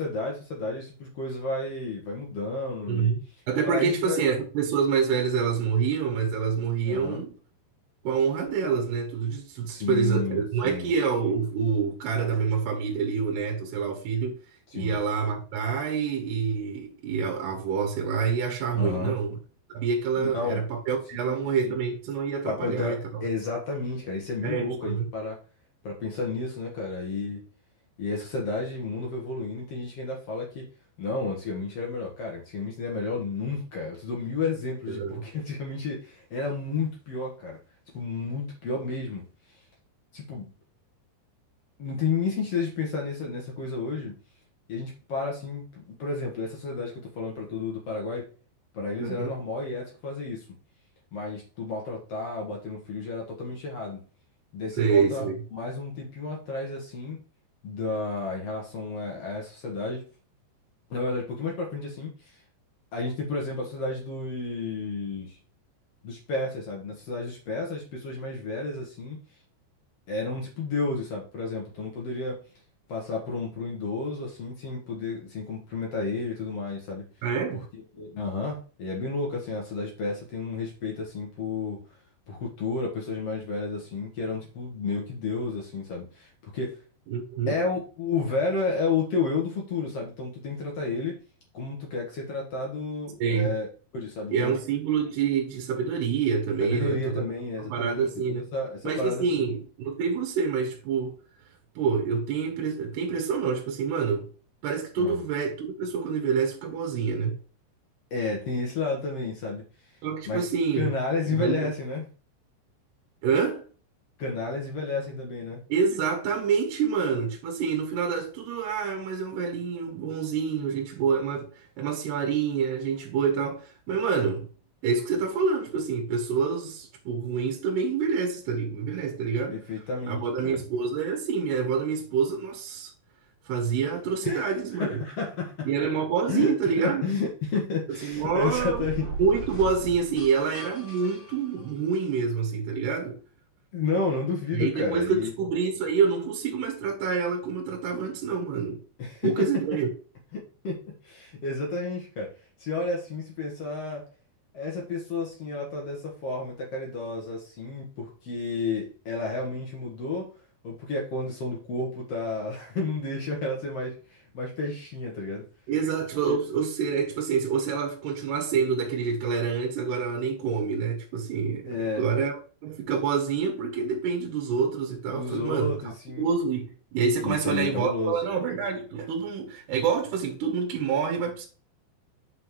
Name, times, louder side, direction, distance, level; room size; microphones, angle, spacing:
voice 1, 0.0-3.1 3.6-4.2 6.8-7.2 9.7-10.9 14.7-15.0 18.7-19.1 20.2-20.6 21.1-21.3 21.6-21.8 22.4-25.4 25.8-27.4 28.0-30.6 31.0-37.6 37.9-39.2 40.1-40.5 41.8-44.1 44.7-48.2 48.7-50.4 51.1-54.0 54.5-57.2 57.6-60.0 60.9-62.4 62.9-65.4 66.0-69.2 70.1-72.4 72.9-77.0 77.7-81.8 82.3-86.8 87.5-91.2 91.5-94.6 96.6-99.5 105.0-105.2 108.1-109.6 110.3-110.4 110.8-112.1 114.2-115.6 129.5-130.6 134.2-134.5 134.8-135.7 136.3-139.0 143.7-145.3 149.0-149.5 150.3-152.3 152.6-154.0 154.5-160.3 160.6-165.4 166.3-166.4 171.6-172.0 175.1-176.2 177.2-178.1, left 3 dB, 70° left, 1.4 m, -31 dB
voice 2, 2.9-3.2 3.5-7.3 8.0-14.4 14.7-19.4 19.7-23.3 24.4-25.1 34.9-35.2 49.0-49.4 54.8-55.4 77.2-77.7 87.1-87.6 93.2-93.5 94.3-97.2 97.6-98.5 98.8-101.1 101.8-104.3 104.6-107.4 110.0-110.9 111.3-111.7 113.2-113.7 115.7-124.5 124.8-129.6 130.1-132.9 133.5-135.0 135.7-137.0 137.9-138.9 139.2-143.2 144.5-148.8 149.2-149.9 165.7-181.5, right 6 dB, 75° right, 2.9 m, -27 dB
sound 1, 138.1-142.1, right 2 dB, 30° left, 2.6 m, -38 dB
6.8 x 5.6 x 3.2 m
omnidirectional pair, 5.3 m